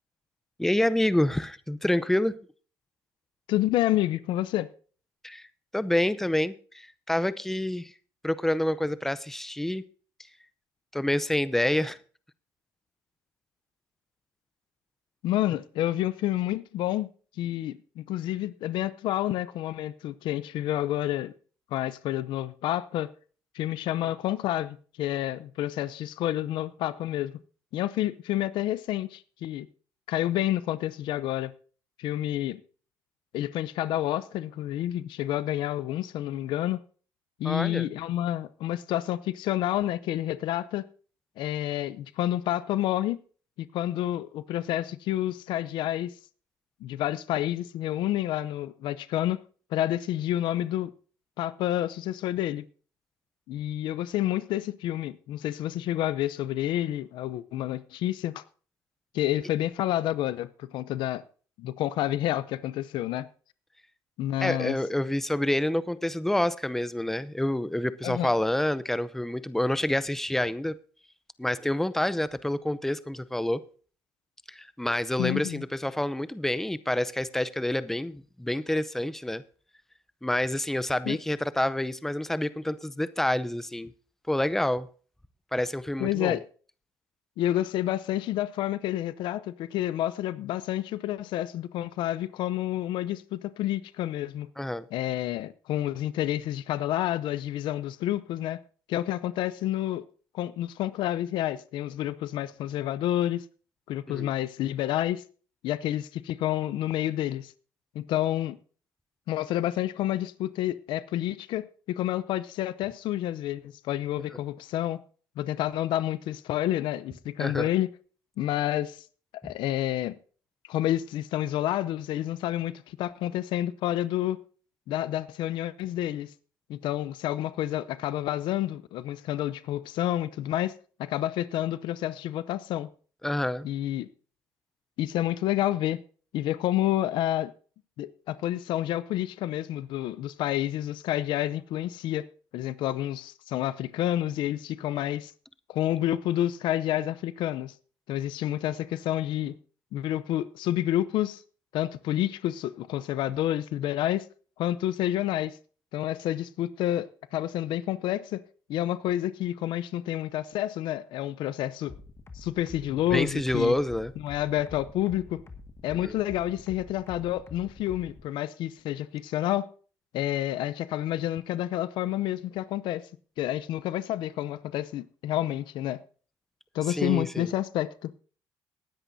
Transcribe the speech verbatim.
E aí, amigo? Tudo tranquilo? Tudo bem, amigo, e com você? Tô bem também. Tava aqui procurando alguma coisa pra assistir. Tô meio sem ideia. Mano, eu vi um filme muito bom que, inclusive, é bem atual, né, com o momento que a gente viveu agora com a escolha do novo Papa. O filme chama Conclave, que é o processo de escolha do novo Papa mesmo. E é um fi- filme até recente, que caiu bem no contexto de agora. Filme, ele foi indicado ao Oscar, inclusive, chegou a ganhar alguns, se eu não me engano. E Olha, é uma, uma situação ficcional, né, que ele retrata é, de quando um papa morre e quando o processo que os cardeais de vários países se reúnem lá no Vaticano para decidir o nome do papa sucessor dele. E eu gostei muito desse filme. Não sei se você chegou a ver sobre ele, alguma notícia, que ele foi bem falado agora por conta da, do conclave real que aconteceu, né? é, eu, Mas, eu vi sobre ele no contexto do Oscar mesmo, né? Eu, eu vi o pessoal aham, falando que era um filme muito bom. Eu não cheguei a assistir ainda, mas tenho vontade, né? Até pelo contexto, como você falou. Mas eu lembro, assim, sim. do pessoal falando muito bem e parece que a estética dele é bem, bem interessante, né? Mas, assim, eu sabia que retratava isso, mas eu não sabia com tantos detalhes, assim. Pô, legal. Parece ser um filme muito Pois bom. é, e eu gostei bastante da forma que ele retrata, porque mostra bastante o processo do conclave como uma disputa política mesmo, Aham. é, com os interesses de cada lado, a divisão dos grupos, né? Que é o que acontece no, com- nos conclaves reais. Tem os grupos mais conservadores, grupos Uhum. mais liberais e aqueles que ficam no meio deles. Então, mostra bastante como a disputa é política e como ela pode ser até suja às vezes. Pode envolver corrupção. Vou tentar não dar muito spoiler, né, explicando Aham. ele, mas é, como eles estão isolados, eles não sabem muito o que está acontecendo fora do, da- das reuniões deles. Então, se alguma coisa acaba vazando, algum escândalo de corrupção e tudo mais, acaba afetando o processo de votação. Aham. E isso é muito legal ver. E ver como a, a posição geopolítica mesmo do- dos países, os cardeais influencia. Por exemplo, alguns são africanos e eles ficam mais com o grupo dos cardeais africanos. Então existe muito essa questão de grupo, subgrupos, tanto políticos, so- conservadores, liberais, quanto os regionais. Então essa disputa acaba sendo bem complexa e é uma coisa que, como a gente não tem muito acesso, né, é um processo super Bem sigiloso que sigiloso, né? não é aberto ao público, é muito Uhum. legal de ser retratado num filme, por mais que isso seja ficcional, é, a gente acaba imaginando que é daquela forma mesmo que acontece, porque a gente nunca vai saber como acontece realmente, né? Então eu gostei Sim, muito desse sim. aspecto.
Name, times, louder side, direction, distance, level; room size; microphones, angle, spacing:
voice 1, 0.6-2.3 5.2-5.4 5.7-7.9 8.2-9.8 10.9-12.0 37.4-37.9 64.4-70.8 71.4-73.7 74.5-79.4 80.2-83.9 84.3-84.9 85.5-86.4 94.6-94.8 104.1-104.3 117.4-117.7 133.2-133.7 163.1-164.1 165.9-166.1 176.9-177.5, left 1 dB, 5° left, 0.6 m, -28 dB
voice 2, 3.5-4.7 15.2-17.1 17.4-21.3 21.7-23.1 23.5-27.3 27.7-29.7 30.1-31.5 32.0-32.6 33.3-36.8 37.4-40.8 41.4-43.2 43.7-46.1 46.8-49.4 49.7-50.9 51.4-52.6 53.5-58.4 59.1-61.2 61.6-63.3 64.2-64.8 68.0-68.3 75.2-75.6 81.0-81.2 86.0-86.4 87.4-94.5 94.9-98.6 98.9-100.0 100.3-103.4 103.9-105.2 105.6-107.5 107.9-108.6 109.3-115.0 115.4-117.9 118.4-119.0 119.4-120.2 120.7-124.4 124.9-126.3 126.7-130.7 131.0-132.9 133.6-134.1 135.0-136.0 136.3-137.5 138.0-142.2 142.5-145.3 145.7-147.7 148.1-149.5 149.9-151.4 151.7-154.3 154.6-155.6 155.9-158.4 158.7-162.0 162.3-163.7 164.2-165.4 165.8-169.7 170.1-173.0 173.4-176.0 176.7-178.1, left 13 dB, 75° left, 0.6 m, -29 dB
sound 1, 161.9-168.2, left 4 dB, 35° left, 1.8 m, -46 dB
19.5 x 10.0 x 2.7 m
cardioid pair, 85°, 8 cm